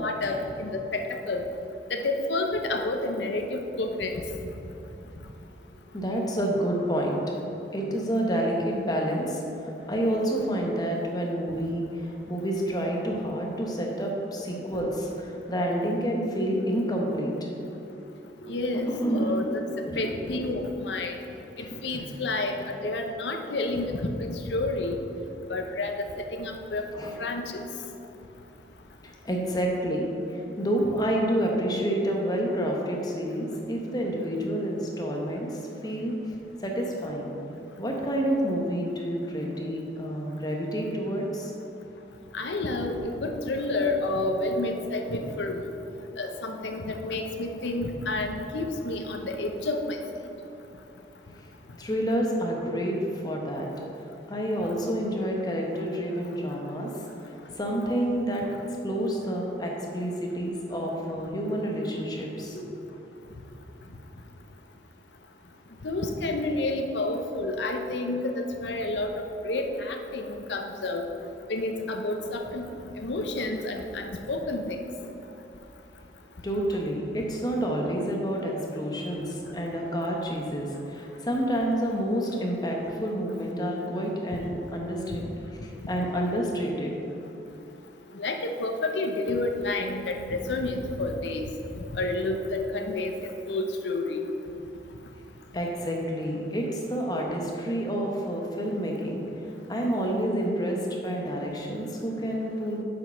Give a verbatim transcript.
caught up in the spectacle that they forget about the narrative coherence. That's a good point. It is a delicate balance. I also find that when movie movies try too hard to set up sequels, the ending can feel incomplete. Yes, uh, that's a pet peeve of mine. It feels like they are not telling a complete story, but rather setting up a franchise. Exactly. Though I do appreciate a well crafted series if the individual installments feel satisfying. What kind of movie do you gravitate, uh, gravitate towards? I love a good thriller or well-made sci-fi film, uh, something that makes me think and keeps me on the edge of my seat. Thrillers are great for that. I also enjoy character driven dramas, something that explores the explicities of uh, human relationships. Those can be really powerful. I think that's where a lot of great acting comes out when it's about subtle emotions and unspoken things. Totally. It's not always about explosions and uh, car chases. Sometimes the most impactful moments are quiet and understated. And understated. Like a perfectly delivered line that resonates for days, or a look that conveys a full story. Exactly. It's the artistry of uh, filmmaking. I'm always impressed by directions who can pull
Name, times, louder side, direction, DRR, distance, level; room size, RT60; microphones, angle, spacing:
voice 1, 0.0-1.5 1.9-4.2 18.5-19.5 20.0-21.2 21.6-25.0 25.5-26.8 27.2-27.6 42.3-45.7 46.2-50.0 65.8-69.1 69.4-71.1 71.5-72.6 73.0-74.8 88.1-91.5 91.9-94.2, left 2 dB, 85° left, 4 dB, 0.8 m, -30 dB
voice 2, 5.9-7.2 7.7-17.5 18.4-19.3 19.9-20.1 21.6-22.1 26.9-27.1 29.0-36.2 36.6-37.3 37.8-41.5 51.8-53.7 54.0-56.9 57.2-58.5 58.8-62.7 76.4-86.9 95.5-102.8, equal, 20° left, -1 dB, 1.0 m, -29 dB
7.5 x 5.0 x 5.6 m, 2.9 s
head